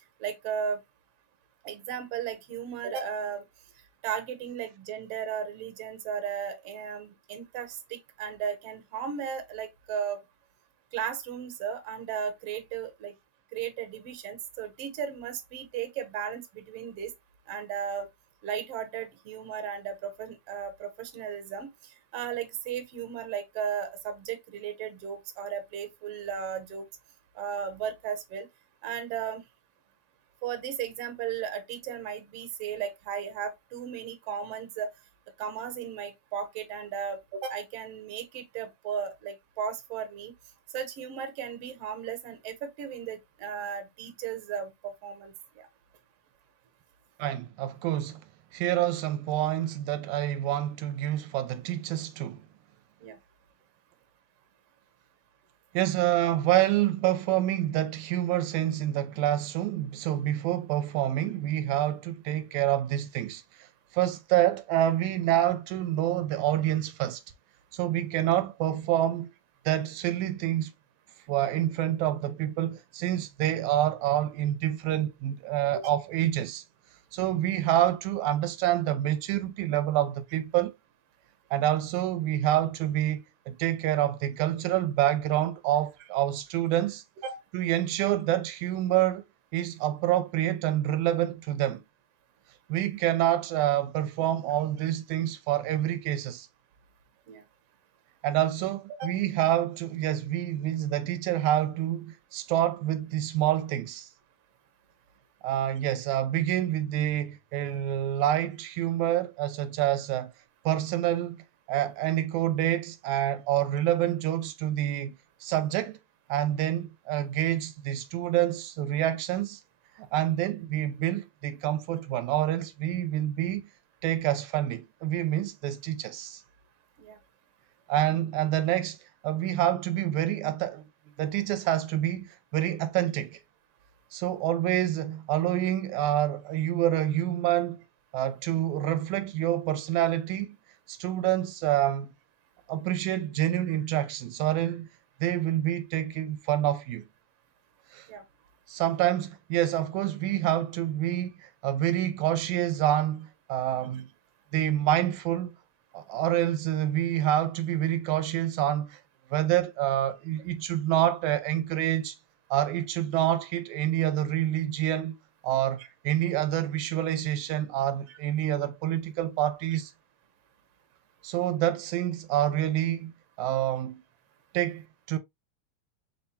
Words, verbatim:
like uh, example like humor uh, targeting like gender or religions or uh, um, enthusiastic and uh, can harm uh, like uh, classrooms uh, and uh, create uh, like create a divisions, so teacher must be take a balance between this and uh, light-hearted humor and uh, prof- uh, professionalism, uh, like safe humor like uh, subject related jokes or a playful uh, jokes uh, work as well. And um, for this example, a teacher might be say like I have too many comments uh, commas in my pocket and uh, I can make it a pa- like pause for me. Such humor can be harmless and effective in the uh, teacher's uh, performance. Yeah. Fine, of course. Here are some points that I want to give for the teachers too. Yeah. Yes, uh, while performing that humor sense in the classroom, so before performing, we have to take care of these things. First, that uh, we now to know the audience first. So we cannot perform that silly things for in front of the people since they are all in different uh, of ages. So we have to understand the maturity level of the people, and also we have to be take care of the cultural background of our students to ensure that humor is appropriate and relevant to them. We cannot uh, perform all these things for every cases. Yeah. And also we have to, yes, we means the teacher have to start with the small things. Uh, yes, uh, begin with the uh, light humor, uh, such as uh, personal uh, anecdotes and or relevant jokes to the subject, and then uh, gauge the students' reactions, and then we build the comfort one, or else we will be take as funny. We means the teachers. Yeah. And and the next, uh, we have to be very auth- the teachers has to be very authentic, so always allowing uh, you are a human uh, to reflect your personality. Students um, appreciate genuine interactions, or else they will be taking fun of you. Yeah. Sometimes, yes, of course, we have to be uh, very cautious on um, the mindful, or else uh, we have to be very cautious on whether uh, it should not uh, encourage or it should not hit any other religion or any other visualization or any other political parties. So that things are really um, take to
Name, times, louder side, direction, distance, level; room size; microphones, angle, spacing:
voice 1, 0.2-0.8 1.6-3.4 4.0-10.2 10.9-13.1 13.5-17.1 17.5-18.1 18.4-21.7 22.1-26.9 27.3-28.5 28.8-29.4 30.4-34.9 35.4-40.3 40.7-44.7 45.0-45.7 53.0-53.2 75.7-75.9 87.2-87.4 97.3-97.4 99.0-99.1 127.0-127.2 148.1-148.2, right 8 dB, 65° right, 1.7 m, -35 dB
voice 2, 47.2-48.2 48.5-52.4 55.7-67.2 67.7-69.3 69.7-70.7 71.3-76.6 77.1-80.7 81.5-87.0 87.5-89.3 89.5-91.8 92.7-96.5 98.2-104.1 105.4-110.3 110.7-111.4 111.7-115.1 115.4-116.0 116.3-119.6 120.0-123.7 124.0-126.4 127.9-129.0 129.2-130.8 131.2-133.4 134.1-137.8 138.1-140.6 140.9-142.1 142.7-144.9 145.2-147.0 147.9-148.1 148.7-154.1 154.5-155.5 155.9-159.0 159.3-162.2 162.5-165.2 165.4-169.9 171.2-173.1 173.4-174.0 174.5-175.2, right 13 dB, 85° right, 1.9 m, -27 dB
5.7 x 2.1 x 4.2 m
omnidirectional pair, 3.4 m